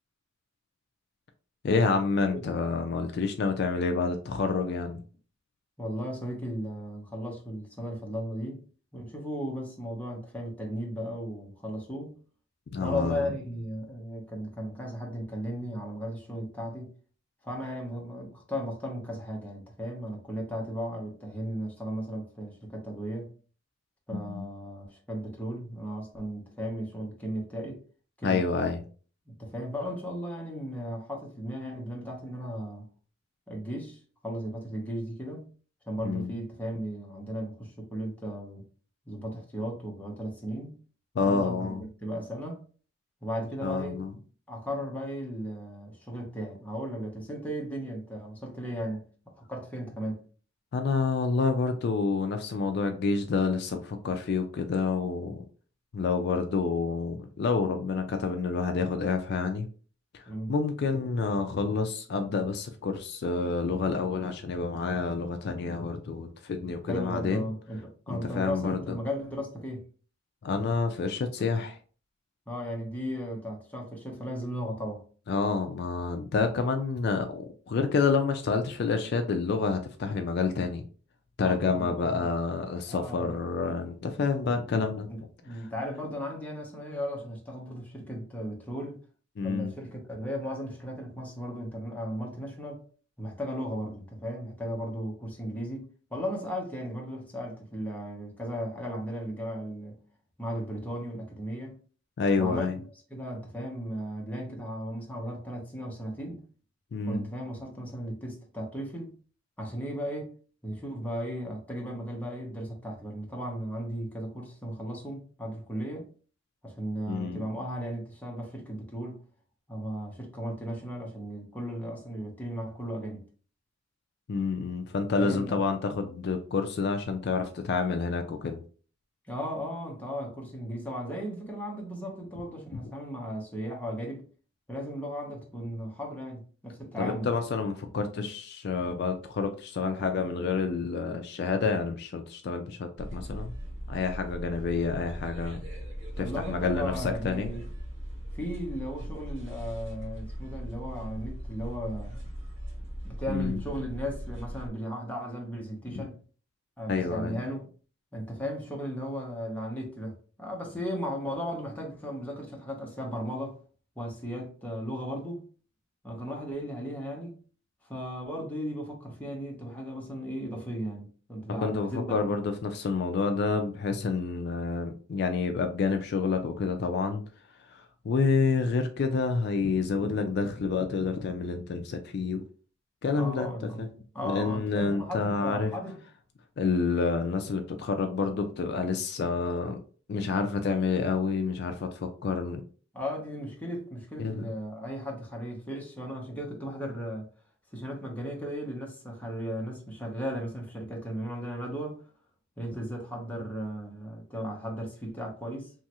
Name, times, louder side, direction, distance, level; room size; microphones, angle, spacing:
voice 1, 1.6-5.0 12.7-13.3 24.1-24.5 28.2-28.8 36.0-36.3 41.2-41.8 43.6-44.1 50.7-55.4 55.9-59.7 60.1-67.5 68.1-69.0 70.4-71.8 75.3-80.8 81.4-85.1 85.5-85.6 89.4-89.7 102.2-102.8 106.9-107.2 117.1-117.4 124.3-128.6 132.7-132.8 137.0-143.5 143.9-145.6 146.2-147.5 153.3-153.6 155.9-156.1 156.9-157.4 171.6-177.2 177.7-182.4 183.0-183.5 183.8-183.9 184.2-185.7 186.6-189.8 190.1-192.6 194.2-194.5, left 4 dB, 60° left, 0.3 m, -28 dB
voice 2, 5.8-8.6 8.9-12.2 12.8-16.9 17.4-23.3 24.1-27.8 28.2-28.4 29.3-32.9 33.5-35.5 35.9-38.7 39.1-40.8 41.3-42.6 43.2-44.0 44.5-50.2 60.3-60.5 66.9-69.8 72.5-75.0 81.4-82.3 82.9-83.3 85.1-89.0 89.4-92.8 93.2-100.0 100.4-101.8 102.4-102.7 103.1-106.4 107.1-109.2 109.6-110.3 110.6-116.1 116.6-119.2 119.7-123.2 125.2-125.6 129.3-134.3 134.7-137.3 146.2-147.6 148.3-152.3 153.0-156.2 156.8-157.7 158.1-163.6 164.0-165.5 166.0-167.4 167.8-172.2 183.1-183.9 184.1-186.0 192.9-197.3 197.7-202.0 202.6-205.7, equal, 10° left, 0.7 m, -36 dB
sound 1, 143.0-154.7, equal, 85° right, 1.5 m, -39 dB
3.0 x 2.4 x 2.8 m
head